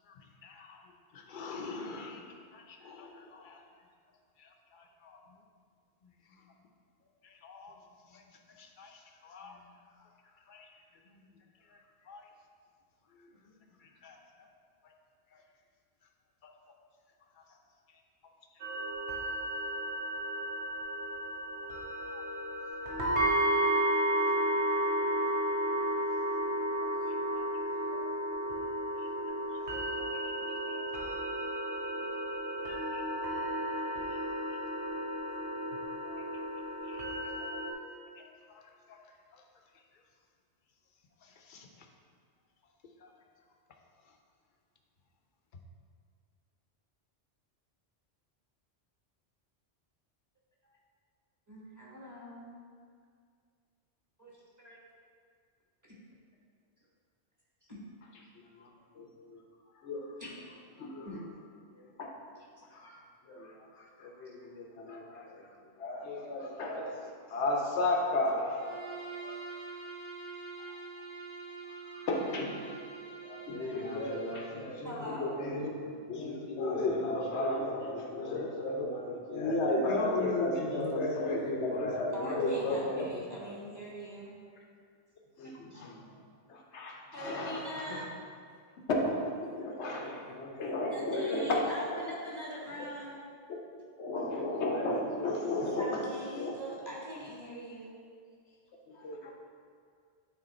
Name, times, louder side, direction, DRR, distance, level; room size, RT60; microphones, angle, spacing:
voice 1, 0.4-0.8 1.1-2.2 2.5-3.6 7.4-7.8 8.8-8.9 9.2-9.6 10.5-10.6 12.1-12.2 14.0-14.2 22.1-22.2 27.3-27.4 27.9-28.0 30.1-30.8 32.7-33.0 33.4-33.5 36.1-36.2 36.9-37.0 37.4-37.5 38.2-38.3 41.5-41.7, left 4 dB, 55° left, 2 dB, 0.8 m, -47 dB
sound 1, 18.6-37.7, right 1 dB, 85° right, 1.3 m, -33 dB
voice 2, 51.5-52.5 54.2-54.8 55.9-56.0 57.6-57.8 60.2-60.3 61.0-61.3 74.8-75.2 82.1-84.3 85.7-85.8 87.1-88.1 90.9-93.2 95.7-97.9 98.5-98.6, equal, 15° right, -6 dB, 1.3 m, -42 dB
voice 3, 58.9-59.4 59.8-60.2 60.8-61.2 61.7-62.1 62.7-65.5 65.8-69.6 70.7-70.8 71.8-72.6 73.2-75.7 76.1-83.1 85.4-86.1 86.5-88.0 88.9-92.0 93.5-93.7 94.0-96.0 96.4-96.6 98.9-99.3, left 2 dB, 90° left, 0 dB, 1.1 m, -34 dB
Bowed string instrument, 68.5-74.7, right 4 dB, 45° right, 1.8 m, -45 dB
9.1 x 3.2 x 4.2 m, 2.1 s
omnidirectional pair, 1.1 m